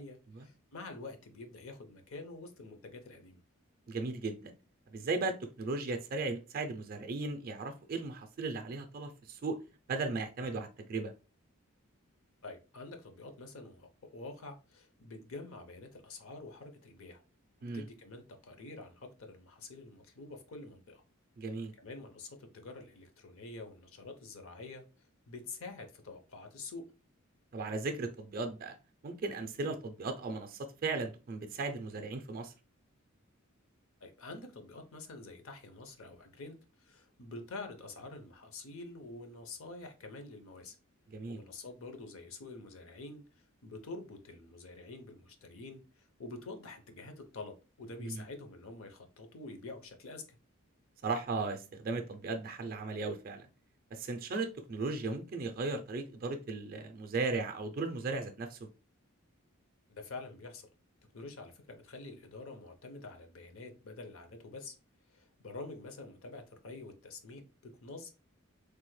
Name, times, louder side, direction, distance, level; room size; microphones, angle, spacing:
voice 1, 0.0-3.4 12.4-17.2 17.7-21.0 21.8-24.8 25.3-26.9 34.0-40.8 41.3-50.4 59.9-60.7 61.1-64.7 65.1-68.1, left 3 dB, 65° left, 0.6 m, -47 dB
voice 2, 3.9-4.5 4.9-9.6 9.9-11.1 17.6-17.8 21.4-21.7 27.5-28.8 29.0-32.5 41.1-41.4 48.0-48.2 51.0-53.5 53.9-58.6, right 3 dB, 45° right, 0.4 m, -36 dB
3.2 x 2.1 x 3.1 m
head